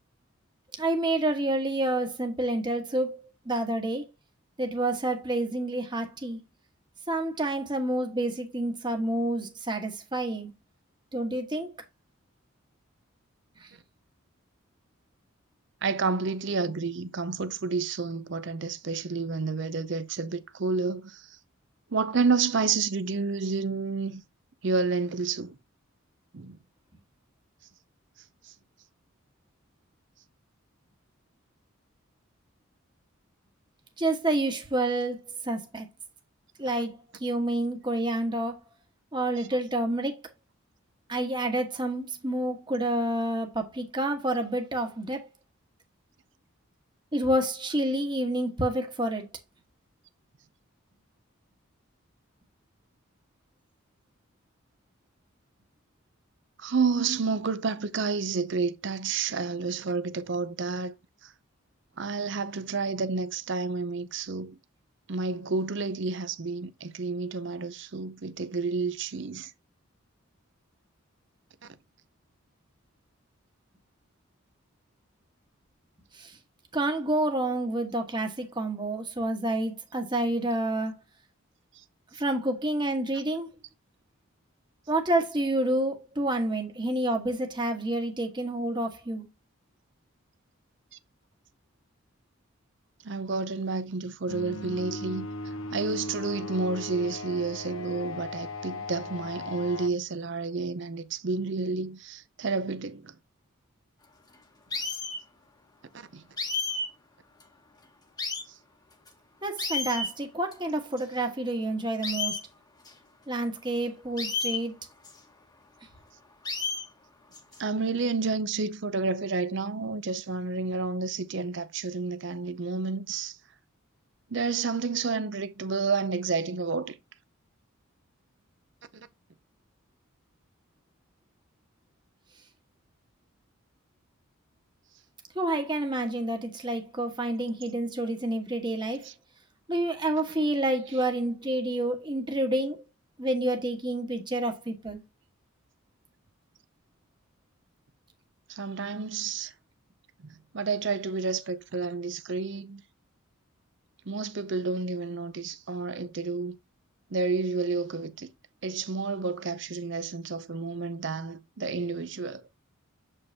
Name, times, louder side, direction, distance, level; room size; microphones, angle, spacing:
voice 1, 0.8-4.0 4.6-6.4 7.1-10.5 11.1-11.7 13.6-13.7 34.0-35.9 36.6-38.6 39.1-40.2 41.1-45.3 47.1-49.3 76.1-76.4 76.7-80.9 82.1-83.5 84.9-89.3 109.4-112.4 113.3-114.8 135.3-139.1 139.7-142.8 143.2-145.0, right 1 dB, 20° right, 1.3 m, -29 dB
voice 2, 15.8-21.4 21.9-24.2 24.6-25.6 26.3-26.6 28.4-28.5 56.6-60.9 61.2-61.3 62.0-64.6 65.1-69.5 81.8-81.9 93.0-95.3 95.7-103.1 104.9-105.0 105.9-106.2 117.6-123.4 124.3-127.0 139.0-139.1 148.5-149.5 150.5-152.8 154.1-156.6 157.1-158.3 158.6-162.4, right 4 dB, 55° right, 0.6 m, -30 dB
sound 1, 94.3-99.9, left 2 dB, 70° left, 0.8 m, -37 dB
sound 2, 104.7-105.2 106.4-106.9 107.4-107.5 108.2-108.4 109.1-109.2 109.6-110.1 110.5-110.6 111.0-111.1 112.0-112.4 112.9-113.0 114.2-114.6 115.0-115.1 116.4-116.9 117.3-117.6, left 4 dB, 20° left, 1.2 m, -31 dB
8.0 x 5.5 x 2.7 m
head